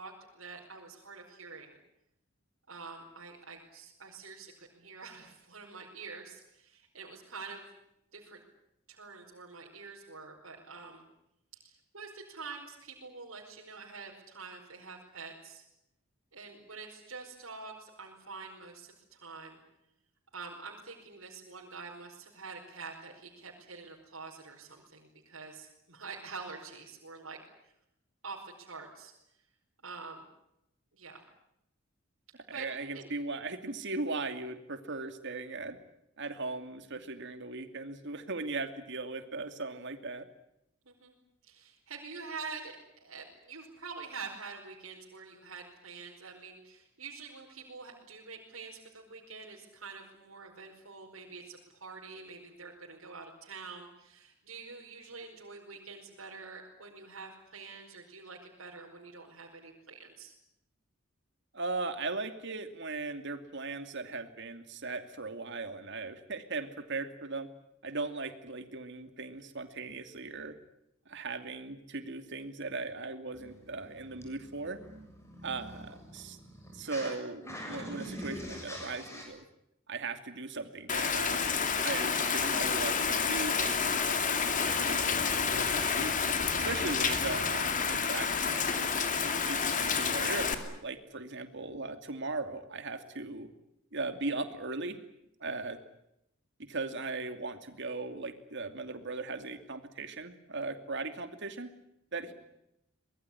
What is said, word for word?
thought that I was hard of hearing. Um, I, I, I seriously couldn't hear out of one of my ears, and it was kind of different turns where my ears were, but um, most of the times people will let you know ahead of time if they have pets, and when it's just dogs, I'm fine most of the time. Um, I'm thinking this one guy must have had a cat that he kept hid in a closet or something, because my allergies were like off the charts. Um, yeah. I, I can see why. I can see why you would prefer staying at at home, especially during the weekends when you have to deal with uh, something like that. Mm-hmm. Have you had? You probably have had weekends where you had plans. I mean, usually when people do make plans for the weekend, it's kind of more eventful. Maybe it's a party. Maybe they're going to go out of town. Do you usually enjoy weekends better when you have plans, or do you like it better when you don't have any plans? Uh, I like it when they're plans that have been set for a while and I am prepared for them. I don't like like doing things spontaneously or having to do things that I, I wasn't uh, in the mood for. Uh, so when a situation like that arises, I have to do something. Like, for example, uh, tomorrow I have to uh, be up early uh, because I want to go, like, uh, my little brother has a competition, uh, karate competition that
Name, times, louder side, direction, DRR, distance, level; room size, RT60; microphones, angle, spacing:
voice 1, 0.0-1.8 2.7-7.6 8.1-8.4 8.9-11.0 11.6-15.6 16.3-19.6 20.3-27.4 27.6-27.7 28.2-29.1 29.8-30.2 31.0-31.2 32.5-32.7 32.9-33.1 40.8-41.1 41.4-60.3 102.2-102.3, right 4 dB, 85° right, -1 dB, 4.9 m, -46 dB
voice 2, 32.5-35.8 36.2-40.3 61.5-67.5 67.8-70.5 71.1-74.8 75.4-76.4 76.7-79.5 79.9-81.4 81.8-86.1 86.5-88.9 89.4-93.5 93.9-95.0 95.4-95.8 96.6-101.7 102.1-102.3, right 3 dB, 60° right, 9 dB, 2.6 m, -38 dB
sound 1, 73.3-77.2 77.4-79.2, equal, 15° left, 7.4 m, -45 dB
Rain, 80.9-90.5, left 5 dB, 40° left, 2.6 m, -29 dB
24.0 x 21.0 x 9.8 m, 0.82 s
head